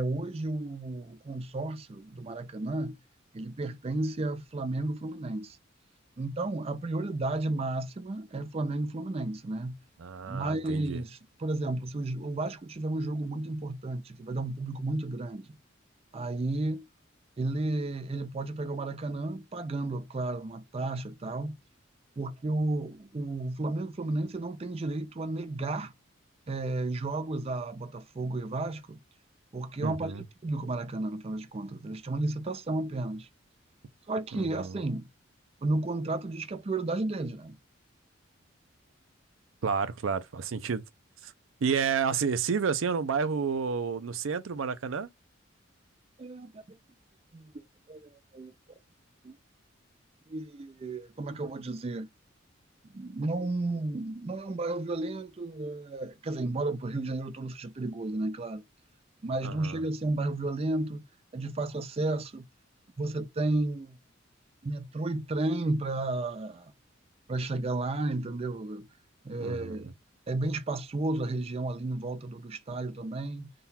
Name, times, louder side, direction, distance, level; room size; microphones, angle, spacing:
voice 1, 0.0-3.0 3.3-5.6 6.2-9.8 10.3-15.6 16.1-16.9 17.4-21.6 22.2-25.9 26.5-29.0 29.5-33.3 34.1-35.1 35.6-37.6 46.2-46.8 47.3-47.6 47.9-48.5 49.2-49.4 50.3-52.1 52.9-58.6 59.2-61.0 61.3-62.5 63.0-64.0 64.6-66.7 67.3-68.9 69.2-69.9 70.3-73.5, right 2 dB, 30° right, 0.4 m, -33 dB
voice 2, 10.0-11.0 29.8-30.2 34.3-34.8 39.6-40.8 41.2-41.3 41.6-45.1 59.4-59.8 69.4-69.8, right 6 dB, 80° right, 0.5 m, -30 dB
3.8 x 2.3 x 4.1 m
head